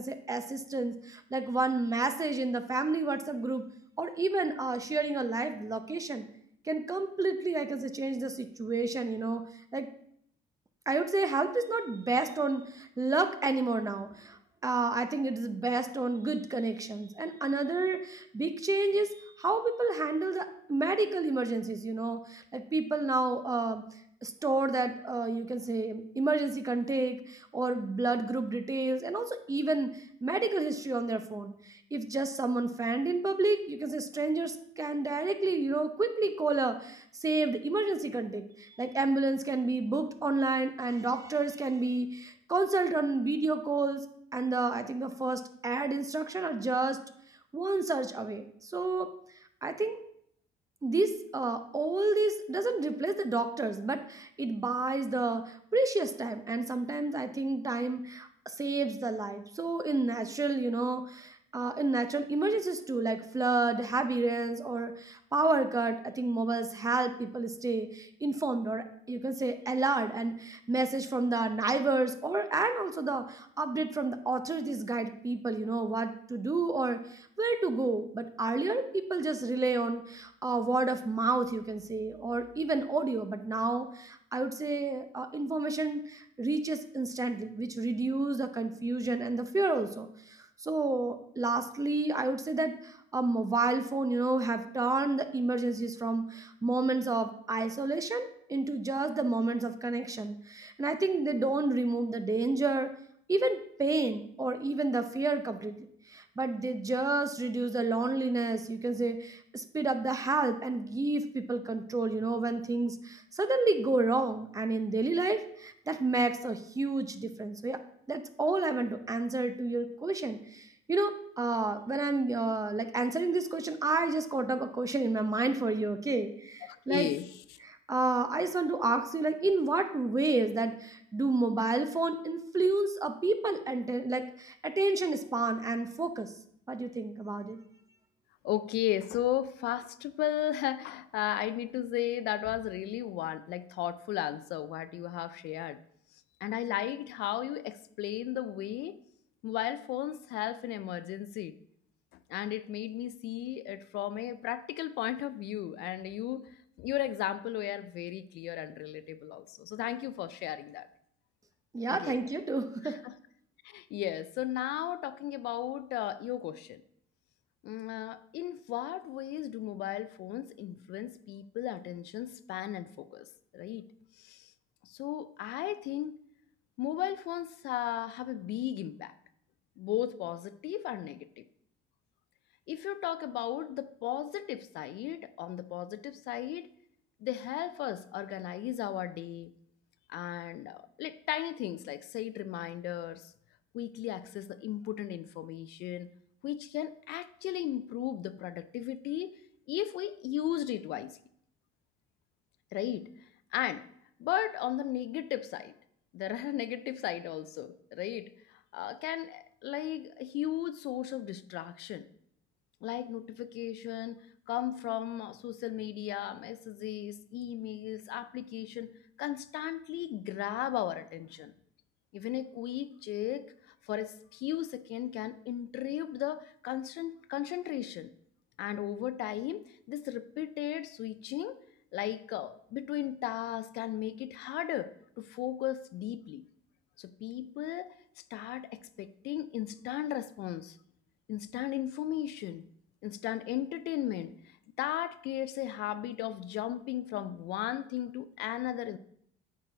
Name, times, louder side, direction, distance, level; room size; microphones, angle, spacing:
voice 1, 0.0-3.6 4.0-6.3 6.6-9.4 9.7-9.9 10.9-23.8 24.2-44.0 44.3-47.0 47.5-49.1 49.6-50.0 50.8-102.9 103.3-105.8 106.1-117.8 118.1-127.1 127.6-136.3 136.7-137.6 161.7-163.0, right 3 dB, 20° right, 0.7 m, -30 dB
voice 2, 126.9-127.3 138.4-145.8 146.4-149.0 149.4-151.6 152.3-160.9 161.9-162.2 162.8-163.2 163.6-166.8 167.6-173.3 173.5-173.9 174.2-174.5 174.8-176.1 176.8-179.1 179.8-181.4 182.7-186.7 187.2-189.5 190.1-193.3 193.7-196.1 196.4-199.3 199.7-201.2 202.7-203.1 203.5-203.9 204.2-205.7 206.1-212.0 212.8-214.2 214.5-218.9 219.2-221.5 222.1-223.5 223.8-228.1 228.6-231.6 231.9-236.5 237.0-240.8 241.3-242.6 243.0-244.3 244.8-249.0, left 13 dB, 80° left, 0.4 m, -35 dB
8.8 x 4.7 x 3.8 m
cardioid pair, 110°, 17 cm